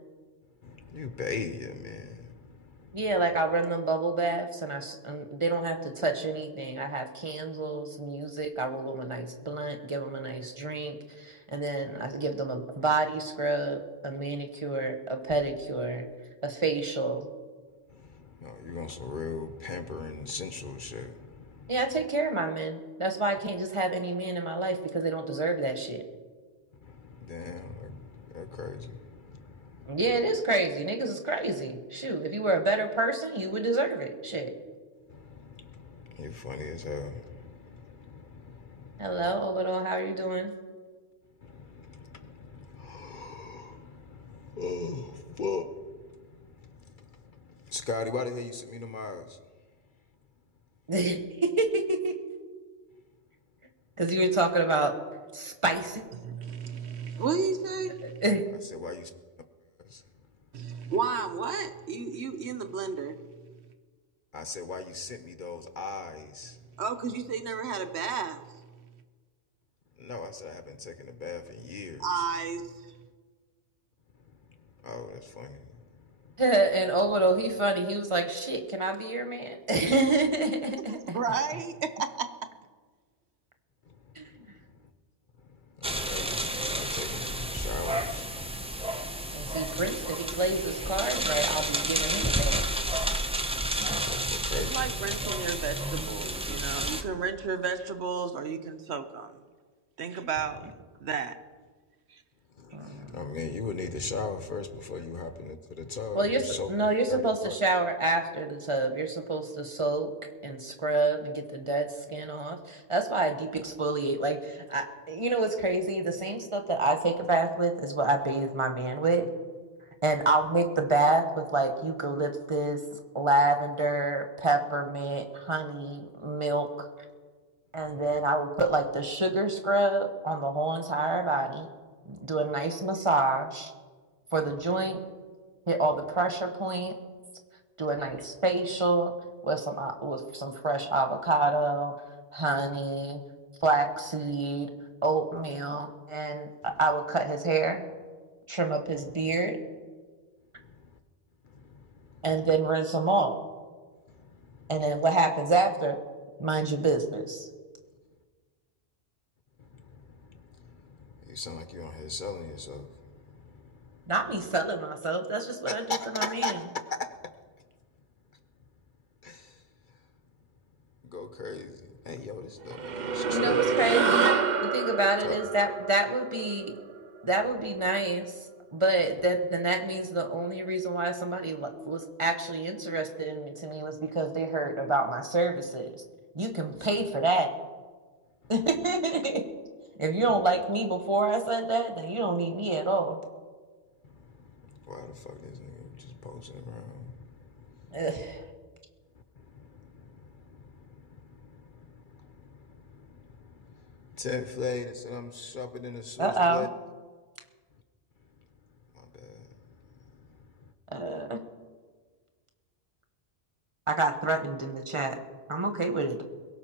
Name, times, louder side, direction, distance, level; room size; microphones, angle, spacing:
voice 1, 0.6-3.1 17.9-22.0 26.8-30.0 35.1-39.4 41.4-49.4 58.6-59.1 59.8-60.2 64.3-66.6 70.0-72.3 74.1-76.4 83.9-84.9 85.4-89.9 93.6-95.7 100.5-100.7 102.5-106.7 107.1-107.6 127.8-128.1 138.0-138.1 150.5-151.0 151.4-152.3 154.1-154.7 159.6-164.1 165.7-167.1 169.2-170.1 171.0-173.8 175.2-175.4 186.7-186.9 188.4-188.5 194.0-198.1 199.3-206.7 208.4-208.5 208.9-210.7, left 4 dB, 50° left, 0.9 m, -39 dB
voice 2, 2.9-16.1 16.4-17.3 21.7-26.0 29.9-34.5 39.0-40.5 50.9-52.2 54.0-55.0 55.3-56.0 58.0-58.4 76.4-81.2 84.1-84.3 89.3-92.7 102.7-103.1 106.1-106.4 106.7-110.1 110.4-119.3 120.0-126.9 127.7-131.7 132.1-133.7 134.3-135.0 135.7-136.9 137.8-139.1 139.4-141.9 142.3-143.2 143.6-144.7 145.0-147.8 148.5-149.6 152.2-153.4 154.7-156.0 156.4-157.2 164.1-165.8 166.1-166.5 173.3-174.3 174.6-176.7 177.2-178.4 178.7-186.0 186.3-187.5 188.5-189.4 190.0-193.2 197.9-198.4 206.2-206.7 210.9-211.4 213.9-215.2 215.5-216.2, right 2 dB, 30° right, 1.1 m, -28 dB
voice 3, 56.2-58.2 60.5-63.2 66.8-68.4 72.0-72.9 81.1-82.3 94.5-99.4 100.0-100.6 101.0-101.3, right 6 dB, 70° right, 1.1 m, -32 dB
sound 1, 85.8-97.0, right 1 dB, 5° right, 0.5 m, -31 dB
sound 2, 172.7-177.4, right 6 dB, 50° right, 0.6 m, -28 dB
22.5 x 17.0 x 3.0 m
omnidirectional pair, 1.2 m